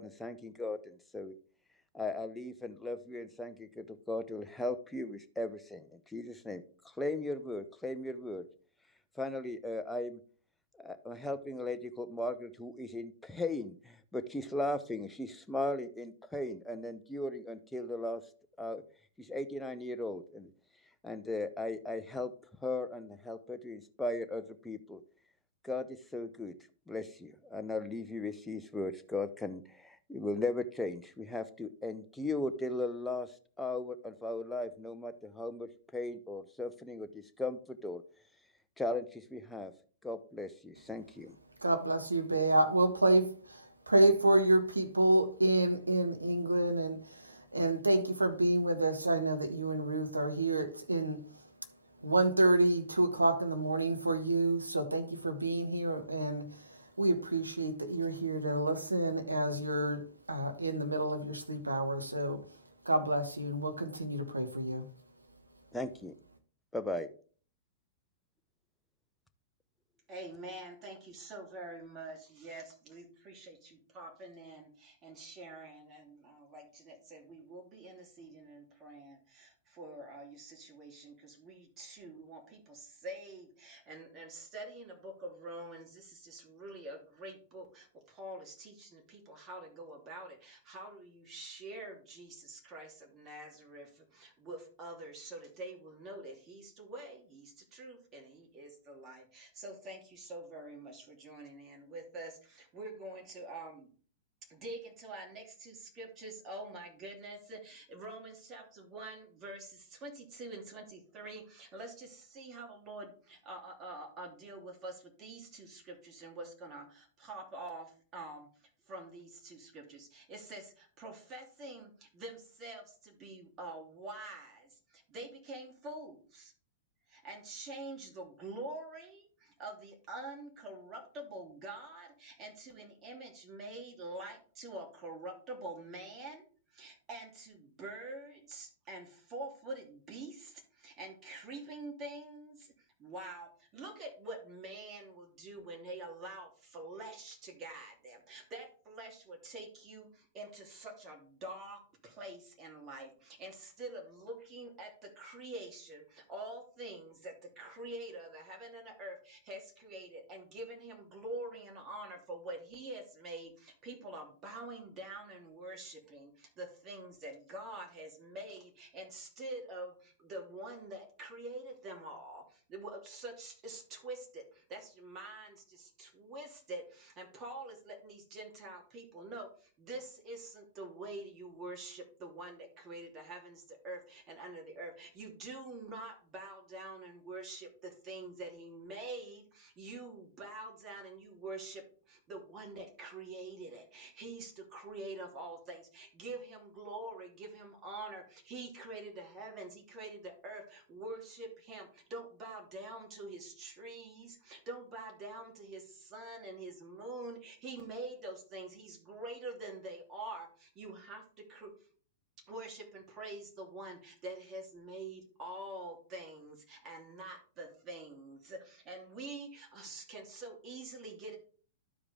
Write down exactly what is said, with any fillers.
and thanking God. And so I, I leave and love you and thank you, that God will help you with everything. In Jesus' name, claim your word, claim your word. Finally, uh, I'm uh, helping a lady called Margaret who is in pain, but she's laughing, she's smiling in pain and enduring until the last hour. She's eighty-nine years old. And, and uh, I, I help her and help her to inspire other people. God is so good. Bless you. And I'll leave you with these words. God can, it will never change. We have to endure till the last hour of our life, no matter how much pain or suffering or discomfort or challenges we have. God bless you. Thank you. God bless you, Bea. We'll play, pray for your people in, in England, and and thank you for being with us. I know that you and Ruth are here. It's in one thirty, two o'clock in the morning for you. So thank you for being here, and we appreciate that you're here to listen as you're uh, in the middle of your sleep hours. So God bless you, and we'll continue to pray for you. Thank you. Bye-bye. Amen. Thank you so very much. Yes, we appreciate you popping in and sharing. And uh, like Jeanette said, we will be interceding and praying for uh, your situation, because we too we want people saved. And, and studying the book of Romans, this is just really a great book where Paul is teaching the people how to go about it. How do you share Jesus Christ of Nazareth with others so that they will know that he's the way, he's the truth, and he is the life. So thank you so very much for joining in with us. We're going to um dig into our next two scriptures. Oh my goodness. Romans chapter one, verses twenty-two and twenty-three. Let's just see how the Lord uh, uh, uh, deal with us with these two scriptures and what's going to pop off um, from these two scriptures. It says, professing themselves to be uh, wise, they became fools and changed the glory of the uncorruptible God into an image made like to a corruptible man, and to birds and four-footed beasts and creeping things. Wow. Look at what man will do when they allow flesh to guide them. That flesh will take you into such a dark place in life. Instead of looking at the creation, all things that the Creator, the heaven and the earth, has created, and given him glory and honor for what he has made, people are bowing down and worshiping the things that God has made instead of the one that created them all. Such is twisted. That's your mind's just twisted. And Paul is letting these Gentile people know this isn't the way you worship the one that created the heavens, the earth, and under the earth. You do not bow down and worship the things that he made. You bow down and you worship the one that created it. He's the creator of all things. Give him glory. Give him honor. He created the heavens. He created the earth. Worship him. Don't bow down to his trees. Don't bow down to his sun and his moon. He made those things. He's greater than they are. You have to cr- worship and praise the one that has made all things and not the things. And we can so easily get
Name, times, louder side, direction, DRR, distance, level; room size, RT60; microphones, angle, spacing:
voice 1, 0.0-1.3 1.9-6.6 7.0-8.4 9.2-10.2 10.7-18.2 18.6-18.8 19.2-20.5 21.0-22.3 22.6-25.0 25.6-26.5 26.9-33.3 33.6-38.0 38.8-39.7 40.0-41.3 65.7-66.1 66.7-67.1, left 2 dB, 5° left, 9 dB, 0.8 m, -37 dB
voice 2, 41.6-51.2 52.0-62.4 62.8-64.8, right 2 dB, 85° right, 7 dB, 1.1 m, -29 dB
voice 3, 70.1-103.9 104.5-126.5 127.1-136.5 136.7-211.7 212.5-221.4, right 2 dB, 30° right, 1 dB, 2.8 m, -46 dB
12.5 x 4.9 x 3.6 m, 0.42 s
figure-of-eight pair, 100°, 0 cm